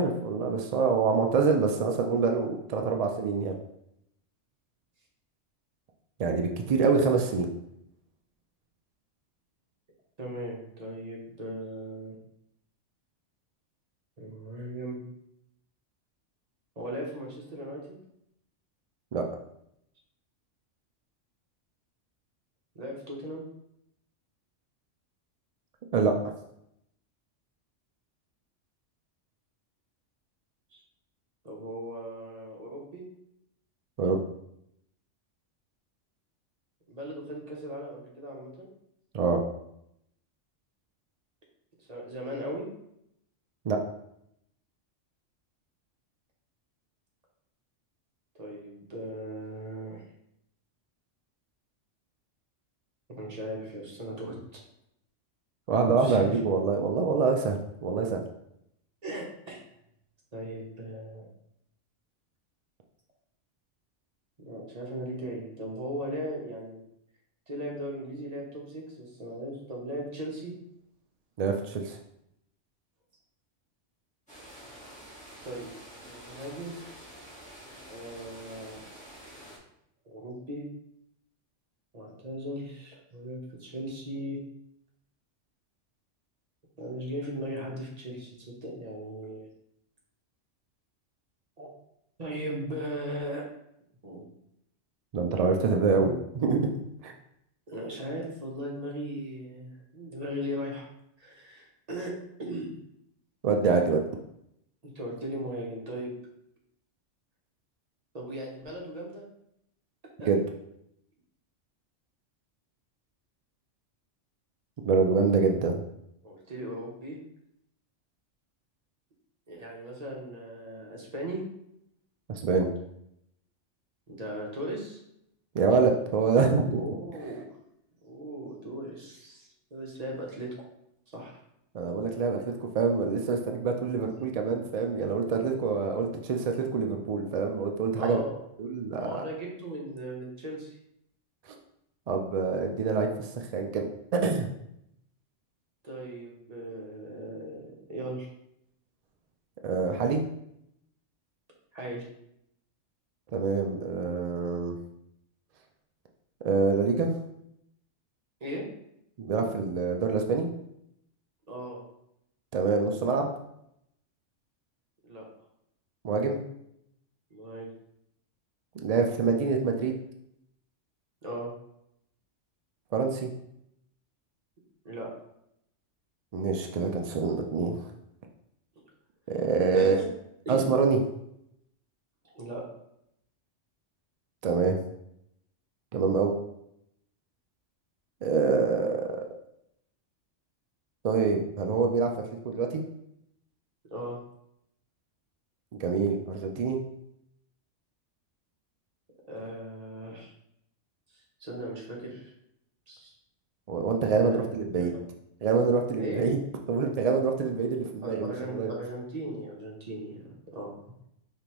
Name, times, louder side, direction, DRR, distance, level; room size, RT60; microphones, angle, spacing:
voice 1, 0.0-3.5 6.2-7.5 19.1-19.2 25.9-26.3 34.0-34.2 39.1-39.4 43.7-43.8 55.7-58.2 71.4-72.0 95.1-96.1 96.4-96.7 97.0-97.1 103.4-104.0 110.2-110.4 114.8-115.8 122.3-122.7 125.5-126.8 131.7-138.2 138.6-139.2 142.1-143.9 144.1-144.5 149.6-150.3 153.3-154.8 156.4-157.2 159.2-160.5 162.5-163.3 166.0-166.4 168.8-170.0 172.9-173.3 176.3-177.9 179.3-180.0 180.5-181.0 184.4-184.8 185.9-186.3 188.2-189.1 191.0-192.8 195.8-196.8 203.7-205.0 205.4-206.4 206.7-208.7, right 5 dB, 80° right, 3 dB, 0.3 m, -26 dB
voice 2, 10.2-12.2 14.2-15.0 16.8-18.0 22.7-23.4 30.7-30.8 31.4-33.0 36.9-38.7 41.8-42.7 48.4-50.0 53.1-54.6 55.9-56.4 59.0-59.6 60.3-61.3 64.4-66.8 67.5-70.5 75.4-75.7 76.0-76.8 77.9-78.8 80.0-80.6 81.9-84.4 86.8-89.5 91.6-91.7 92.2-93.4 94.0-94.2 95.9-96.2 97.7-100.9 101.2-102.1 102.4-102.7 104.8-106.1 108.1-109.2 110.2-110.3 116.2-117.2 119.5-121.4 124.1-125.0 126.7-127.5 128.0-130.5 131.1-131.3 133.9-134.2 138.0-138.4 139.0-140.8 145.8-148.3 151.7-152.0 158.4-158.6 161.5-161.9 165.0-165.2 167.3-167.7 171.2-171.5 174.8-175.1 179.7-180.1 180.4-180.7 182.2-182.6 193.9-194.2 199.3-200.3 201.1-202.3 202.9-203.1 204.2-204.4 204.8-205.0 206.0-206.3 208.0-210.7, right 1 dB, 35° right, -2 dB, 1.1 m, -38 dB
sound 1, 74.3-79.6, equal, 5° left, 1.4 m, -48 dB
5.2 x 3.3 x 3.0 m, 0.76 s
omnidirectional pair, 1.2 m